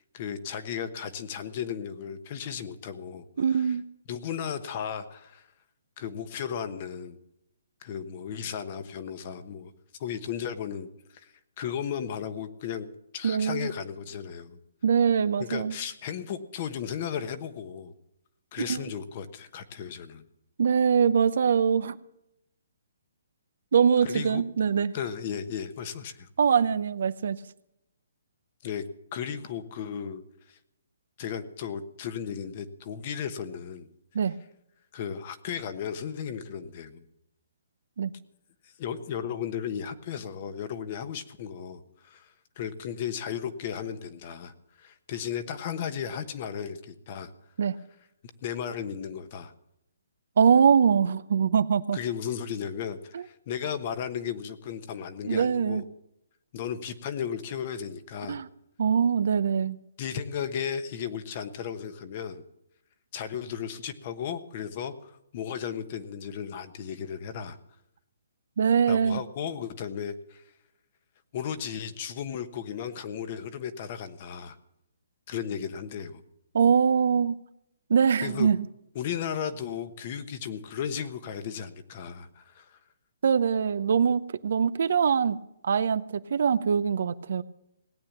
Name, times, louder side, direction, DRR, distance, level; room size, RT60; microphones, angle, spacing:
voice 1, 0.1-3.2 3.5-3.7 4.1-5.5 6.0-7.2 7.8-9.7 10.0-14.6 15.4-17.9 18.5-20.2 24.0-24.4 24.9-26.3 28.6-28.9 29.1-30.2 30.5-30.6 31.2-33.9 34.9-37.0 38.8-44.5 44.8-47.3 48.4-49.5 51.9-55.8 56.5-58.4 60.0-62.4 63.1-67.6 68.9-70.4 71.3-74.6 75.3-76.2 78.2-78.5 78.9-82.8, left 8 dB, 40° left, 10 dB, 1.2 m, -35 dB
voice 2, 3.4-3.8 13.2-13.7 14.8-15.8 18.6-18.8 20.6-22.0 23.7-24.9 26.4-27.4 34.1-34.3 38.0-38.1 47.6-47.8 50.4-52.0 53.1-53.2 55.3-55.8 58.3-58.5 58.8-59.8 68.6-69.2 76.5-77.4 77.9-78.6 83.2-85.4 85.6-87.4, right 7 dB, 65° right, 14 dB, 0.7 m, -23 dB
17.5 x 8.7 x 7.3 m, 0.81 s
hypercardioid pair, 155°, 0 cm